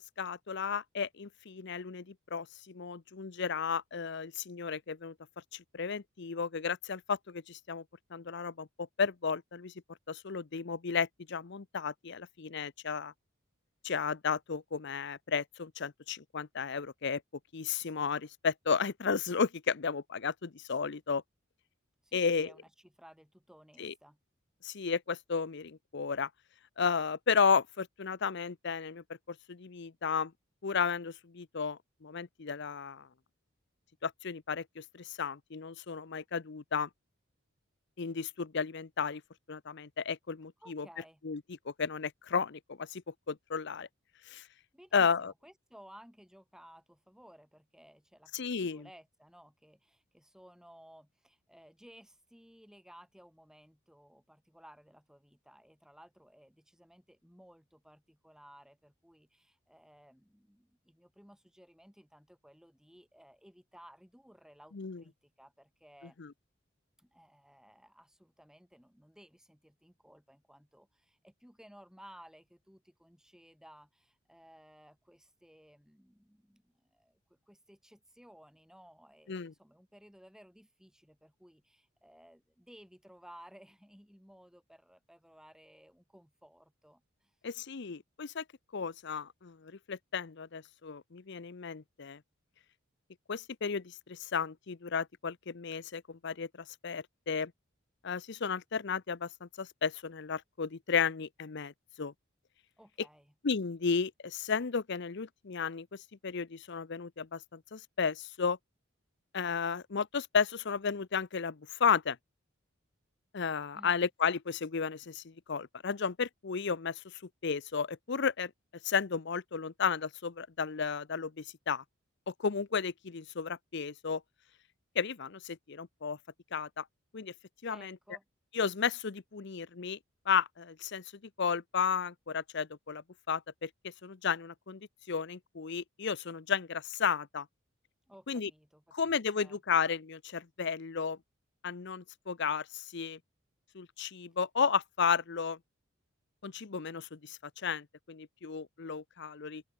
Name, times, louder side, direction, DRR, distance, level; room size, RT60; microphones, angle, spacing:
voice 1, 0.2-5.1 5.5-7.8 8.1-8.7 9.0-9.7 10.1-13.1 13.8-17.2 17.5-21.2 22.1-22.5 23.8-23.9 24.6-26.3 26.8-30.3 30.6-33.1 34.0-36.9 38.0-39.2 39.5-40.9 41.2-41.4 41.7-43.0 43.3-43.9 44.3-44.4 44.9-45.3 48.3-48.8 64.7-65.0 66.2-66.3 79.3-79.5 87.4-88.4 88.7-92.2 93.3-96.5 96.8-97.5 98.0-101.7 102.0-102.1 103.4-108.6 109.3-112.2 113.3-117.0 117.4-118.5 118.8-121.8 122.3-124.2 124.9-126.2 126.5-126.8 127.1-127.3 127.6-127.9 128.5-130.0 130.3-131.0 131.4-134.8 135.1-137.5 138.3-138.5 138.9-141.2 141.6-143.2 143.7-145.6 146.4-149.6, left 6 dB, 60° left, 0.7 m, -33 dB
voice 2, 22.0-24.2 40.6-41.2 44.7-66.2 67.0-77.2 77.5-87.4 102.8-103.3 113.7-114.1 127.7-128.2 138.1-139.1 139.4-139.6, equal, 5° right, 7.4 m, -58 dB
open air
head